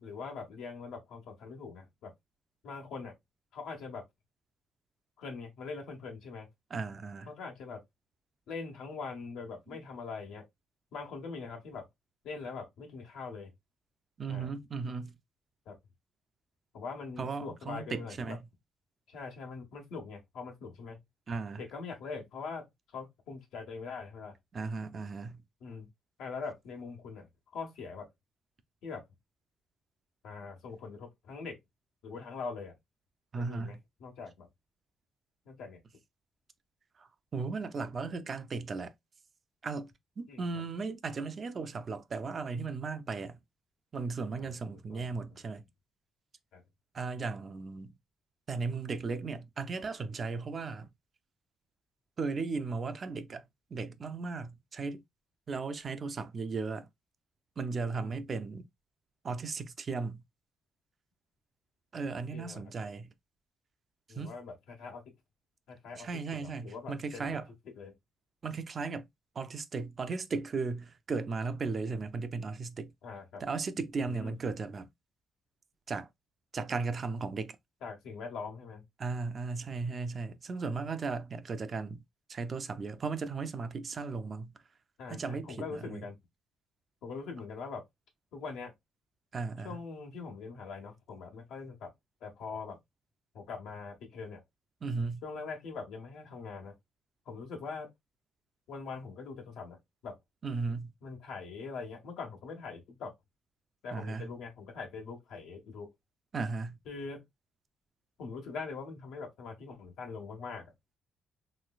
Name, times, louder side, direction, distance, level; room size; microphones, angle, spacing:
voice 1, 0.0-2.1 2.6-3.1 3.5-4.0 5.2-6.5 7.3-7.8 8.5-10.4 10.9-11.9 12.2-13.5 14.3-14.5 15.6-15.8 16.7-18.4 19.1-21.0 21.6-24.3 25.6-25.9 26.2-28.1 28.8-29.0 30.2-31.6 32.0-32.8 33.4-34.5 35.4-35.8 40.3-40.5 44.4-44.6 44.9-45.4 46.5-46.6 58.0-58.2 62.3-62.6 64.1-65.0 65.7-67.4 67.7-67.9 73.0-73.4 74.0-74.3 77.8-78.8 85.0-86.2 87.0-87.8 88.3-88.7 89.6-91.9 92.2-92.8 93.3-94.4 95.2-96.7 97.3-97.9 98.7-99.8 100.0-100.2 101.0-103.1 103.8-105.9 106.8-107.2 108.2-110.7, left 4 dB, 85° left, 1.2 m, -42 dB
voice 2, 6.7-7.3 14.2-15.1 17.2-18.4 21.3-21.6 24.5-25.4 33.3-33.8 37.0-38.9 39.6-39.9 40.2-43.4 43.9-45.6 46.9-47.9 48.5-50.9 52.2-53.4 53.7-55.0 55.5-56.9 57.6-58.7 59.2-60.2 61.9-63.1 64.1-64.3 66.0-67.4 68.4-69.1 69.4-72.9 73.4-74.9 75.9-76.1 76.5-77.6 79.0-82.0 82.3-84.5 85.1-86.0 89.3-89.8 94.8-95.2 100.4-100.9 103.9-104.3 106.3-106.8, right 4 dB, 45° right, 0.4 m, -36 dB
3.1 x 3.1 x 2.3 m
cardioid pair, 90°, 0 cm